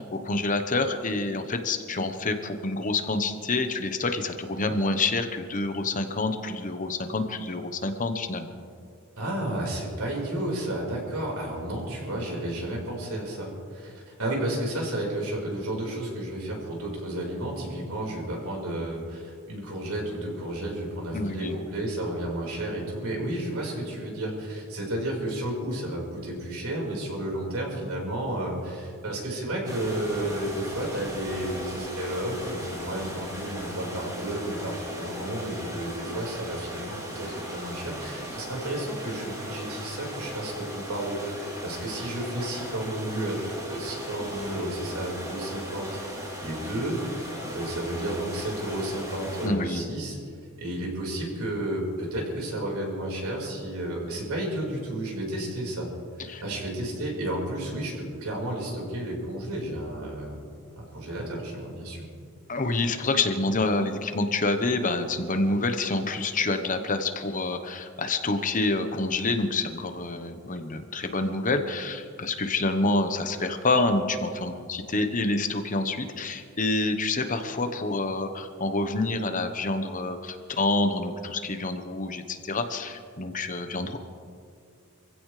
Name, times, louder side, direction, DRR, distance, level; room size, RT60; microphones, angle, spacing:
voice 1, 0.0-8.5 21.1-21.6 49.4-49.9 56.3-56.4 62.5-84.0, left 2 dB, 35° left, 7 dB, 1.0 m, -27 dB
voice 2, 9.2-46.0 46.4-47.0 47.5-50.2 50.6-55.9 56.2-60.4 60.8-62.0, right 1 dB, 85° right, -2 dB, 4.8 m, -32 dB
sound 1, 29.6-49.5, equal, 15° right, 3.4 m, -37 dB
25.5 x 15.5 x 3.3 m, 2.3 s
head